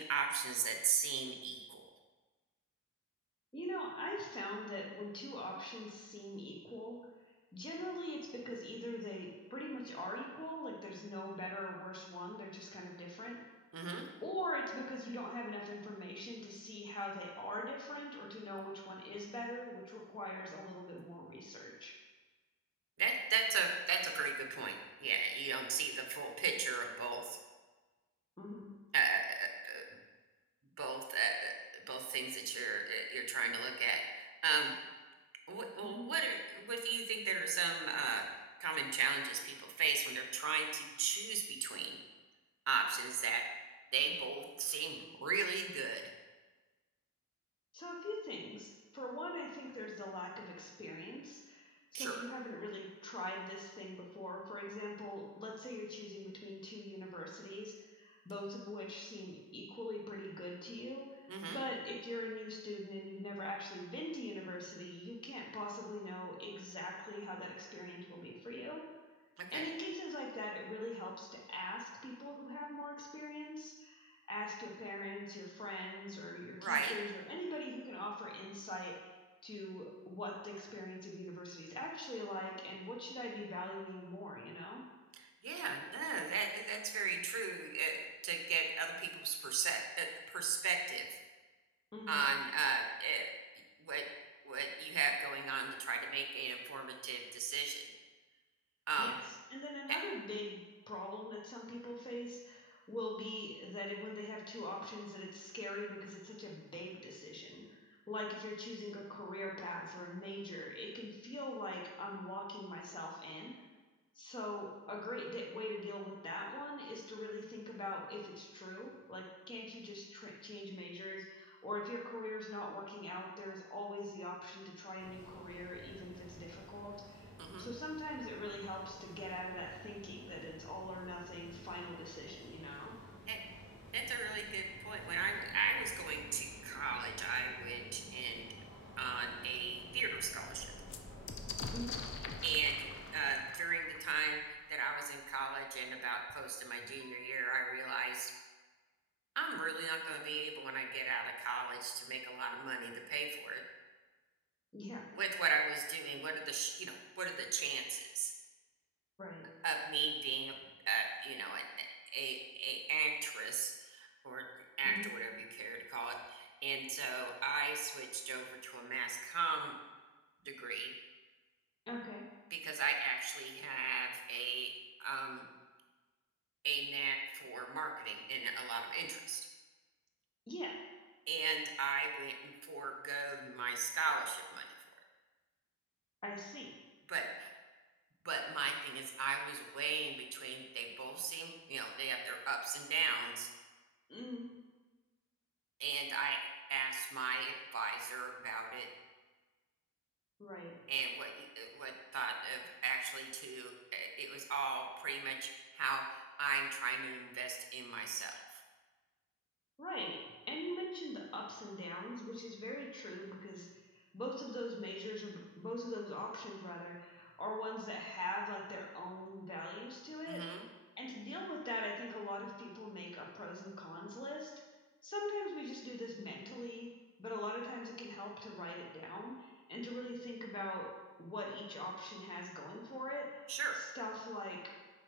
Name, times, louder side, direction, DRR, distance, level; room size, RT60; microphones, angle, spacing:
voice 1, 0.0-1.8 13.7-14.1 23.0-27.4 28.9-29.8 30.8-34.7 35.5-38.3 38.6-42.0 42.7-43.5 43.9-46.1 51.9-52.2 61.3-61.6 69.4-69.7 76.6-77.0 85.1-91.1 92.1-93.3 93.8-94.1 94.4-97.8 98.9-99.1 99.9-100.0 127.4-127.7 133.3-133.4 133.9-138.5 139.0-140.7 142.4-148.3 149.4-153.6 155.1-158.3 159.6-160.5 160.8-164.4 164.8-169.7 170.4-170.9 172.5-174.7 175.0-175.4 176.6-179.5 181.3-184.7 187.1-187.5 188.2-193.5 195.8-198.9 200.9-208.6 220.3-220.6 233.5-233.8, right 5 dB, 70° right, 4 dB, 0.8 m, -37 dB
voice 2, 3.5-13.4 14.2-22.0 28.4-28.7 35.8-36.1 47.7-68.8 69.5-84.8 91.9-92.3 99.0-99.1 99.5-113.5 114.1-127.3 127.6-132.9 141.7-141.9 154.7-155.0 159.2-159.4 164.8-165.1 171.9-172.3 180.5-180.8 186.2-186.7 194.1-194.5 200.4-200.7 209.8-210.2 210.5-220.6 221.0-224.5 225.0-226.9 227.2-230.9 231.2-234.8, left 1 dB, 20° left, -1 dB, 1.1 m, -44 dB
sound 1, 125.0-143.3, equal, 75° left, 2.5 m, -54 dB
sound 2, 138.9-139.0 139.4-139.5 139.8-145.3 146.3-146.4 146.6-147.3, left 4 dB, 55° left, 0.5 m, -47 dB
6.5 x 4.6 x 5.3 m, 1.3 s
head